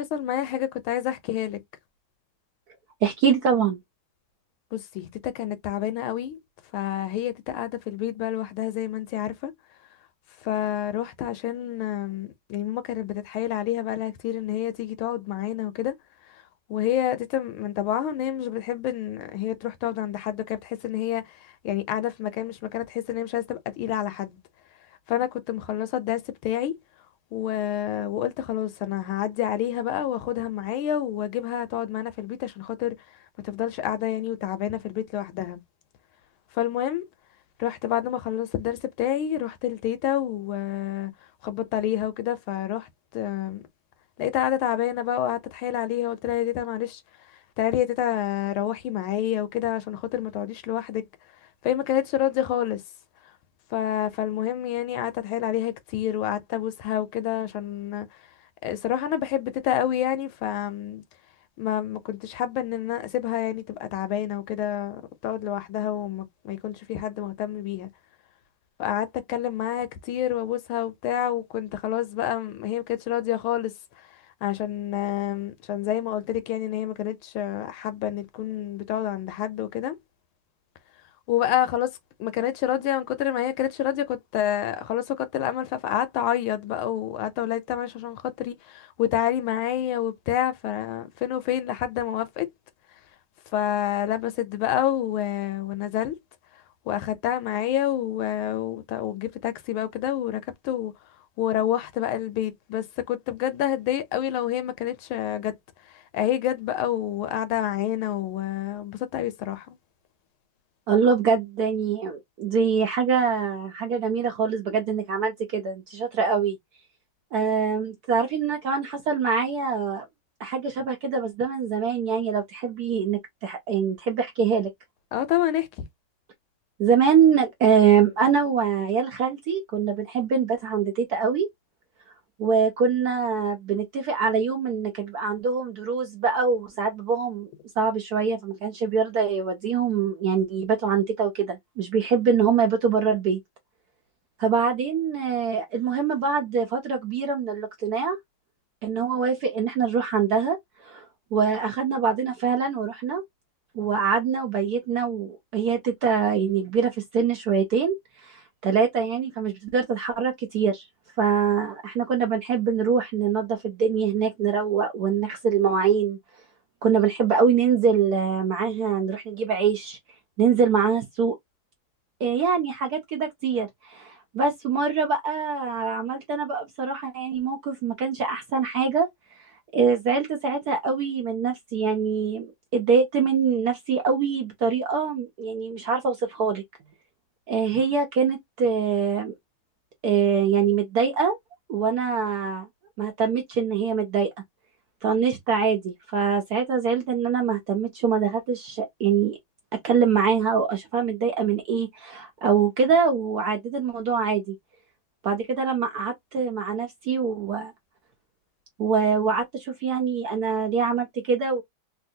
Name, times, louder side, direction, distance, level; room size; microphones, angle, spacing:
voice 1, 0.0-1.6 4.7-6.4 6.7-9.5 10.4-15.9 16.7-21.2 21.6-24.4 25.1-26.7 27.3-33.0 33.4-35.6 36.6-37.0 37.6-41.1 41.4-42.9 43.1-43.6 44.2-47.0 47.6-51.0 51.6-52.8 53.7-58.1 58.6-61.0 61.6-67.9 68.8-73.7 74.4-80.0 81.3-81.9 82.2-92.5 93.5-96.2 96.9-100.9 101.4-105.6 106.1-109.8 125.1-125.9, left 11 dB, 80° left, 1.5 m, -28 dB
voice 2, 3.0-3.8 110.9-116.6 117.3-120.0 120.4-124.7 126.8-131.5 132.4-137.5 137.8-143.4 144.4-148.2 148.8-150.6 150.8-151.0 151.3-153.2 153.7-160.8 161.2-166.2 166.8-170.0 170.4-171.3 172.2-179.1 179.7-186.6 187.5-189.3 190.0-191.4 191.7-192.7 193.0-194.3 195.0-199.4 199.8-204.5 205.2-207.7 208.8-211.6, right 6 dB, 70° right, 0.9 m, -24 dB
3.4 x 2.6 x 2.6 m
omnidirectional pair, 2.3 m